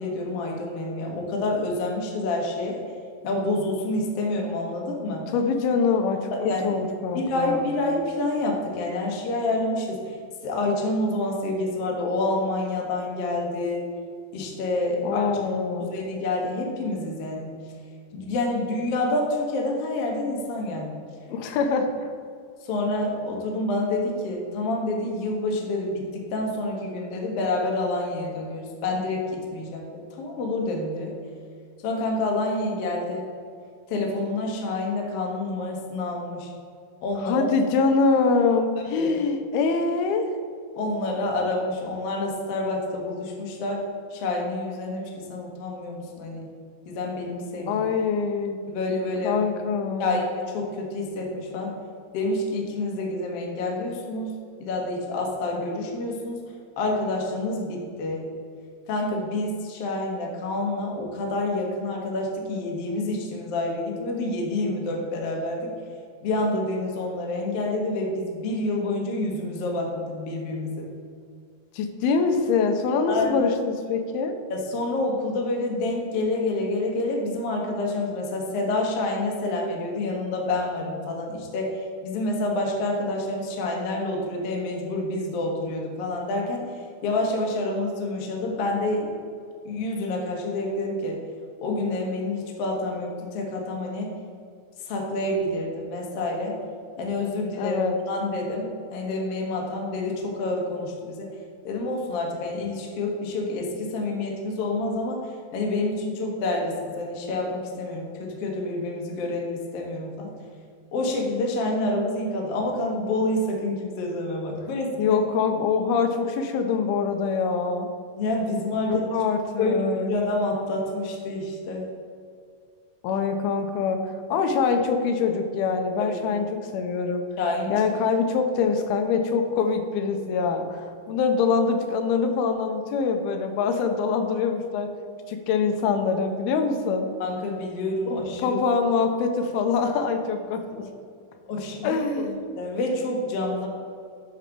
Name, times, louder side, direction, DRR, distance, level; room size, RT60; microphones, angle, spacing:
voice 1, 0.0-2.8 3.2-5.3 6.3-6.7 7.1-10.1 10.4-13.8 14.3-15.4 15.8-17.5 18.1-20.9 22.6-31.1 31.8-33.3 33.9-36.5 37.0-37.5 38.8-39.1 40.7-46.5 46.8-47.8 48.7-49.4 50.0-51.8 52.1-54.3 54.6-56.4 56.8-58.2 58.9-65.7 66.2-70.9 73.1-73.4 74.5-86.7 87.0-89.1 89.6-91.2 91.6-94.1 94.8-96.6 97.0-97.8 98.1-101.3 101.6-110.3 110.9-115.2 118.2-119.0 119.6-121.9 126.0-126.4 127.4-127.7 137.2-138.6 140.8-140.9 141.5-143.7, left 2 dB, 65° left, 0 dB, 1.5 m, -28 dB
voice 2, 5.3-7.7 15.0-15.9 21.3-22.1 37.2-40.3 47.7-48.6 49.2-50.2 71.7-74.4 97.6-98.0 115.0-117.9 118.8-120.1 123.0-124.0 124.3-127.2 127.7-134.9 135.3-137.1 138.1-140.9 141.8-142.3, left 5 dB, 80° left, 6 dB, 2.5 m, -24 dB
9.1 x 4.0 x 5.9 m, 2.2 s
omnidirectional pair, 4.4 m